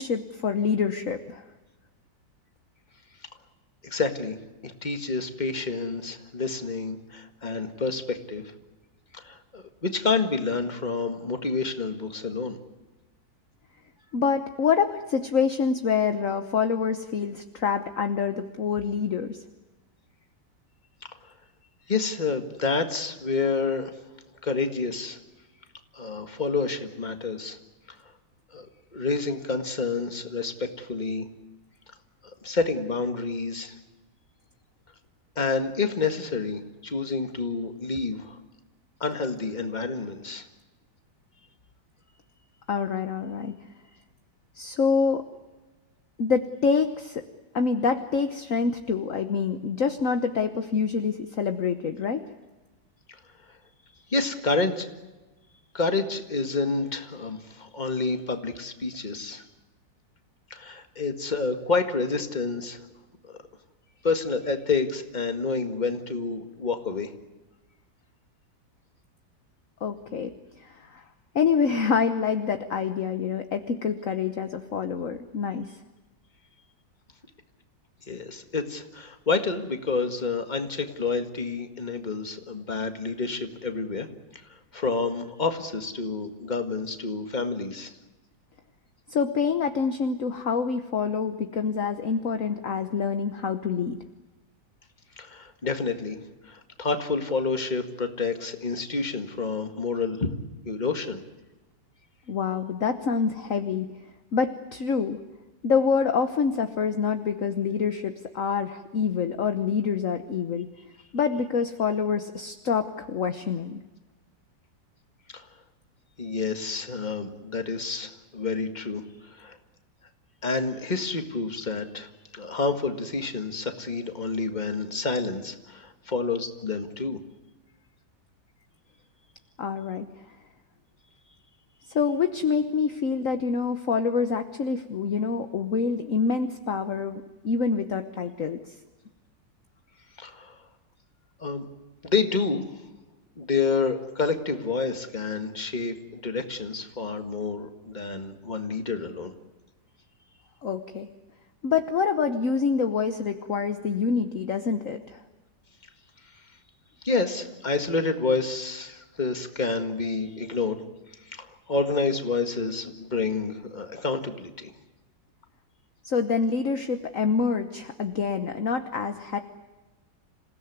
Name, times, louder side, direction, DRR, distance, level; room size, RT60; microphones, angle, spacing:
voice 1, 0.0-1.4 14.1-19.4 42.7-43.5 44.5-45.2 46.2-47.2 47.5-52.2 69.8-70.3 70.6-71.0 71.3-75.7 89.1-94.0 102.3-103.9 104.3-105.2 105.6-110.7 111.1-113.8 129.6-130.1 131.9-138.6 150.6-151.1 151.6-155.2 166.0-169.4, left 6 dB, 50° left, 8 dB, 1.3 m, -26 dB
voice 2, 3.8-4.4 4.6-8.4 9.1-12.6 21.9-23.9 24.4-25.2 25.9-27.6 28.5-28.7 28.9-31.3 32.4-33.8 35.4-38.4 39.0-40.5 53.1-53.2 54.1-54.8 55.7-59.4 60.5-62.8 64.0-67.1 78.1-84.1 84.7-87.9 95.2-96.2 96.4-100.3 100.7-101.2 115.3-115.5 116.2-119.6 120.4-122.1 122.3-127.2 140.2-140.6 141.4-141.7 142.0-142.6 143.4-149.3 157.0-160.8 161.3-164.7, left 4 dB, 25° left, 7 dB, 1.9 m, -29 dB
27.5 x 17.0 x 9.6 m, 1.1 s
omnidirectional pair, 2.0 m